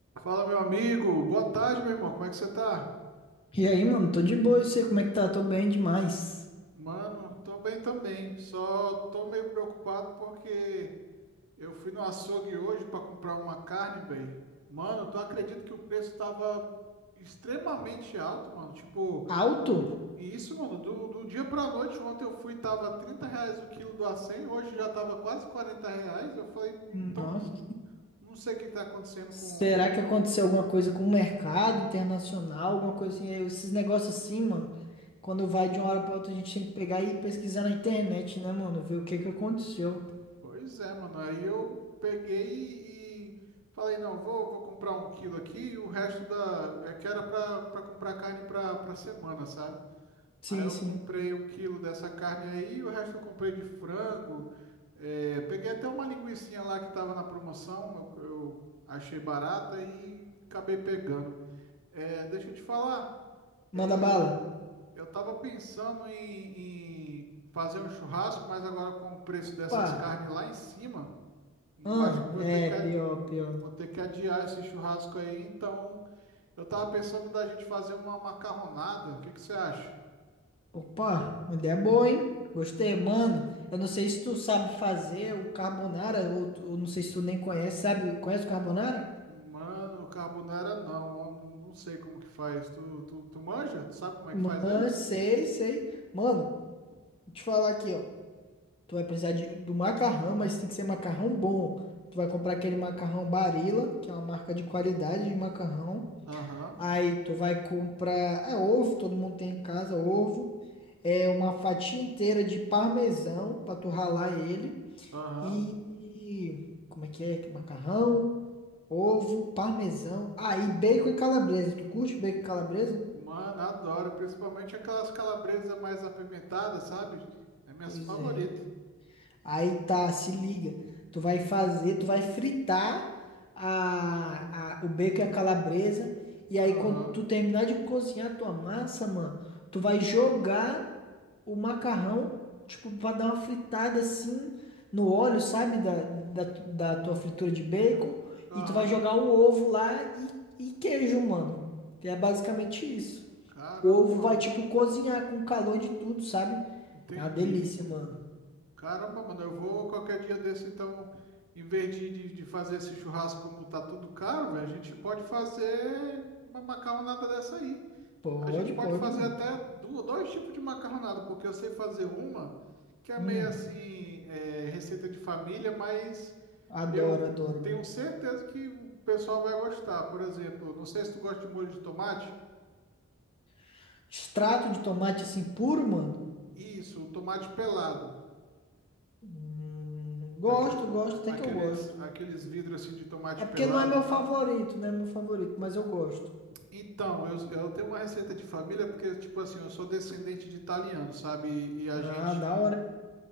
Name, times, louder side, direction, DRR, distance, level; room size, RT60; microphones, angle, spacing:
voice 1, 0.2-2.9 6.8-10.9 11.6-14.3 14.7-16.8 17.2-19.2 20.2-26.9 27.1-27.5 28.2-29.7 40.4-43.3 43.8-49.8 50.5-54.5 55.0-61.4 61.9-63.1 63.7-64.3 64.9-67.3 67.5-71.1 71.8-72.9 73.6-76.0 76.6-79.9 89.3-94.9 106.3-106.8 115.1-115.6 123.1-127.2 127.7-128.5 136.6-137.2 148.5-148.9 153.6-154.4 156.9-157.7 158.8-161.1 161.5-167.8 168.4-172.5 173.0-176.3 176.9-177.2 177.6-182.3 186.5-188.1 190.6-190.8 191.1-194.3 196.7-202.6, right 3 dB, 90° right, 5 dB, 0.7 m, -35 dB
voice 2, 3.5-6.3 19.3-19.9 26.9-27.4 29.3-34.7 35.2-40.0 50.4-51.0 63.7-64.3 69.7-70.0 71.8-73.6 80.7-82.2 82.5-83.4 83.7-89.0 94.3-95.8 96.1-96.5 97.4-98.0 98.9-101.7 102.1-106.0 106.3-106.4 106.8-110.5 111.0-115.1 115.4-116.6 117.0-118.3 118.9-123.0 127.9-128.5 129.4-130.7 131.1-133.0 133.6-136.1 136.5-139.3 139.7-140.8 141.5-142.3 142.8-144.5 144.9-148.2 148.5-150.3 150.6-151.6 152.0-153.2 153.8-156.6 157.2-158.2 168.2-169.3 173.2-173.5 176.7-177.8 184.1-186.2 189.2-191.8 193.4-196.2 202.0-202.7, left 1 dB, 25° left, 4 dB, 0.5 m, -29 dB
7.7 x 3.0 x 5.4 m, 1.4 s
head